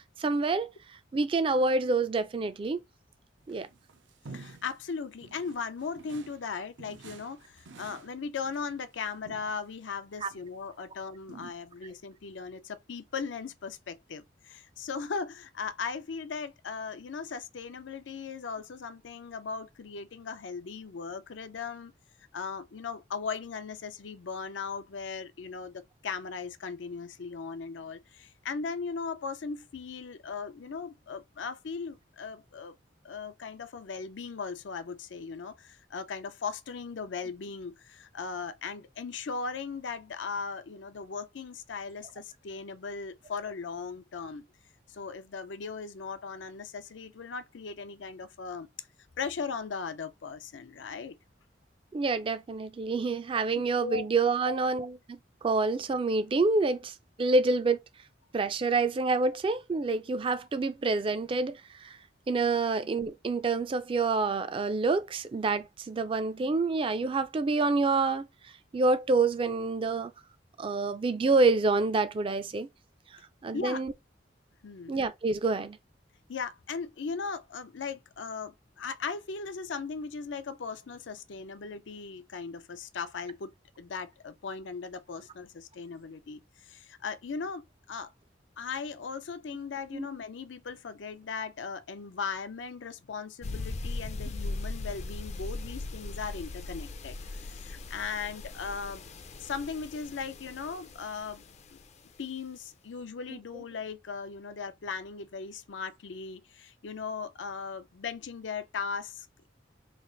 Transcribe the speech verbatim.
Somewhere we can avoid those definitely. Yeah. Absolutely. And one more thing to that, like, you know, uh, when we turn on the camera, we have this, you know, a term I have recently learned. It's a people lens perspective. So uh, I feel that, uh, you know, sustainability is also something about creating a healthy work rhythm. Uh, you know, avoiding unnecessary burnout where, you know, the camera is continuously on and all. And then, you know, a person feel uh, you know uh, uh, feel uh, uh, uh, kind of a well-being also, I would say, you know, uh, kind of fostering the well-being, uh, and ensuring that, uh, you know, the working style is sustainable for a long term. So if the video is not on unnecessary, it will not create any kind of uh, pressure on the other person, right? Yeah, definitely. Having your video on on calls or meeting, it's little bit pressurizing, I would say. Like you have to be presented in a in in terms of your uh, looks. That's the one thing. Yeah, you have to be on your your toes when the uh, video is on. That would I say. Uh, Yeah. then Hmm. yeah, please go ahead. Yeah, and you know, uh, like uh, I, I feel this is something which is like a personal sustainability kind of a stuff. I'll put that uh, point under the personal sustainability. Uh, you know, uh, I also think that, you know, many people forget that uh, environment responsibility and the human well-being, both these things are interconnected. And uh, something which is like, you know, uh, teams usually do, like, uh, you know, they are planning it very smartly, you know, uh, benching their tasks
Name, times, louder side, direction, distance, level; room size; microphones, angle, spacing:
voice 1, 0.2-0.7 1.1-2.8 3.5-3.7 10.2-10.3 51.9-55.2 55.4-57.8 58.3-62.0 62.3-68.3 68.7-70.1 70.6-72.7 73.4-73.9 74.9-75.8 89.9-90.1, right 3 dB, 30° right, 0.3 m, -27 dB
sound 1, 3.4-4.8 5.2-6.5 6.8-9.7 10.3-10.5 11.3-11.5, right 4 dB, 85° right, 0.6 m, -50 dB
voice 2, 4.3-21.9 22.3-32.8 33.0-44.5 44.9-48.9 49.2-51.2 53.8-54.1 54.4-54.7 73.5-73.8 74.6-75.0 76.3-83.5 83.8-88.1 88.6-99.0 99.4-101.4 101.7-101.8 102.2-109.5, left 5 dB, 85° left, 0.5 m, -38 dB
sound 2, 93.4-101.8, left 2 dB, 35° left, 0.4 m, -39 dB
3.2 x 2.4 x 3.8 m
head